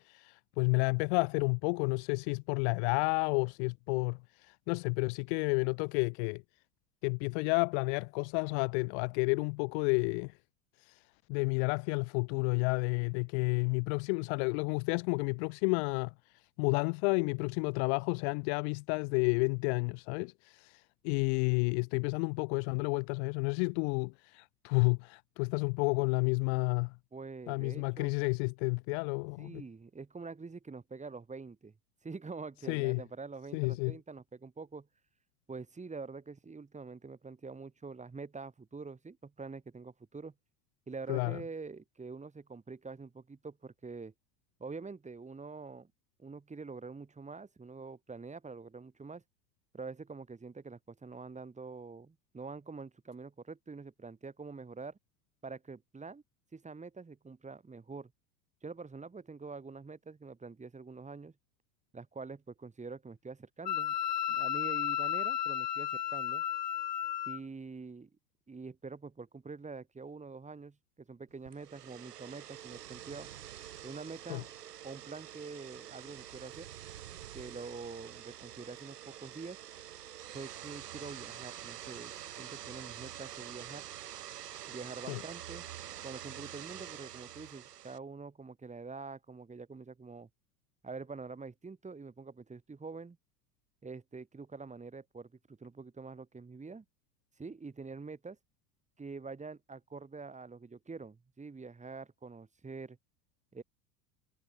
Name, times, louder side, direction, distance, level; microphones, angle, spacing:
voice 1, 0.0-6.4 7.0-10.3 10.8-11.0 11.3-16.1 16.6-27.0 27.5-29.6 32.7-33.0 33.5-34.0 41.1-41.4 74.3-74.4 85.1-85.2, left 36 dB, 45° left, 0.7 m, -31 dB
voice 2, 27.1-28.2 29.4-31.7 32.0-34.9 35.5-40.3 40.9-44.1 44.6-45.9 46.2-49.2 49.7-55.0 55.4-56.2 56.5-58.1 58.6-61.3 61.9-63.9 64.3-66.4 67.3-68.1 68.5-73.3 73.8-74.5 74.8-76.7 77.3-79.6 80.3-82.1 82.4-83.9 84.7-85.7 86.0-90.3 90.8-93.2 93.8-96.8 97.4-98.4 99.0-103.0 103.5-103.6, right 4 dB, 15° right, 4.8 m, -45 dB
Wind instrument woodwind instrument, 63.7-67.4, left 10 dB, 75° left, 1.7 m, -33 dB
sound 1, 71.4-88.0, right 11 dB, 75° right, 2.1 m, -47 dB
figure-of-eight pair, 80°, 48 cm